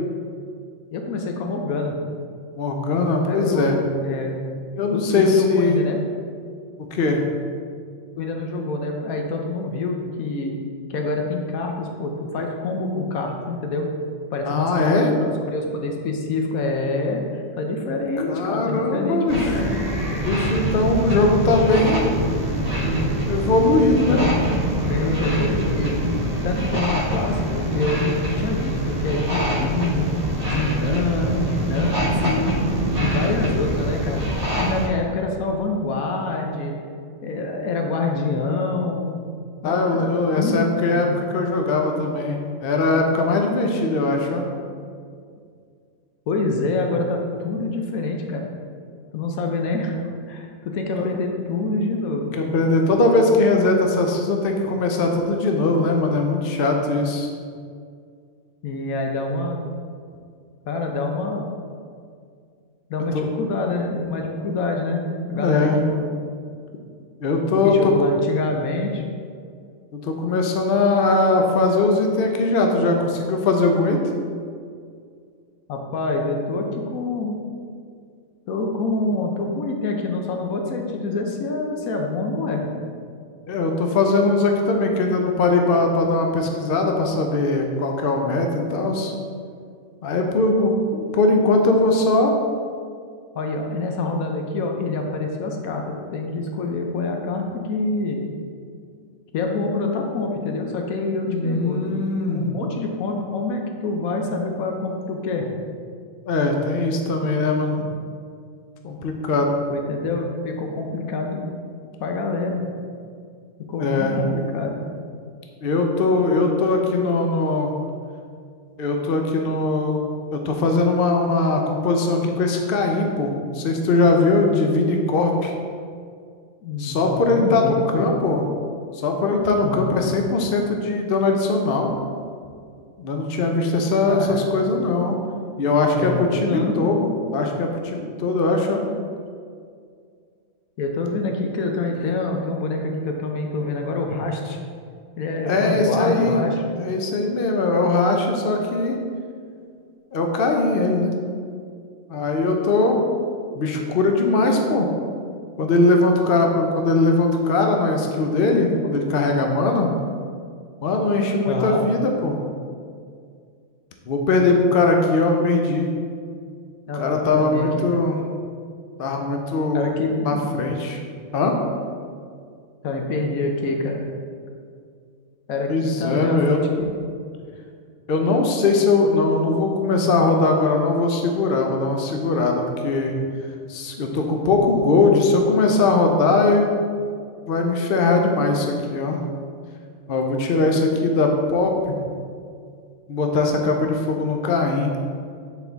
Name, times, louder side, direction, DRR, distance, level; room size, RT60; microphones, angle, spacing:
voice 1, 0.9-2.0 3.2-3.7 4.0-4.4 4.9-6.0 8.2-10.6 10.9-13.9 14.3-19.8 24.1-24.4 24.7-26.0 26.4-30.1 30.4-32.5 33.0-34.3 34.6-36.8 37.2-39.2 39.6-40.0 40.3-41.2 46.3-48.5 49.1-50.0 50.3-52.4 58.6-59.6 60.7-61.5 62.9-66.1 67.6-69.0 75.7-77.4 78.5-82.7 93.3-98.2 99.3-101.8 102.4-105.5 109.7-111.4 112.0-112.6 113.7-114.8 126.6-128.1 129.6-129.9 134.1-134.8 135.9-136.9 140.8-144.6 145.2-146.6 161.5-161.8 166.9-168.1 169.7-170.5 172.8-174.0 175.5-176.9, left 3 dB, 90° left, 2 dB, 1.2 m, -26 dB
voice 2, 2.6-3.8 4.8-5.8 6.8-7.2 14.5-15.1 18.3-19.7 20.0-22.1 23.3-24.2 39.6-44.4 50.9-51.2 52.3-57.3 63.1-63.3 65.3-65.8 67.2-67.9 69.9-74.0 83.5-89.1 90.0-92.3 101.3-102.4 106.3-107.9 108.8-109.6 113.8-114.2 115.6-117.7 118.8-120.0 120.3-125.5 126.8-128.4 128.9-131.9 133.0-135.2 135.6-138.8 145.4-146.4 146.8-149.0 150.1-151.1 152.1-153.0 153.5-154.9 155.6-159.9 160.8-162.4 164.1-165.9 166.9-168.2 169.0-169.9 170.2-171.0 171.3-171.5 175.7-176.6 178.1-183.2 183.7-186.8 187.5-189.2 190.1-192.0 193.1-194.9, left 3 dB, 55° left, 3 dB, 0.7 m, -20 dB
sound 1, 19.3-34.9, equal, 30° right, 0.9 m, -24 dB
8.2 x 4.2 x 3.9 m, 2.2 s
omnidirectional pair, 1.4 m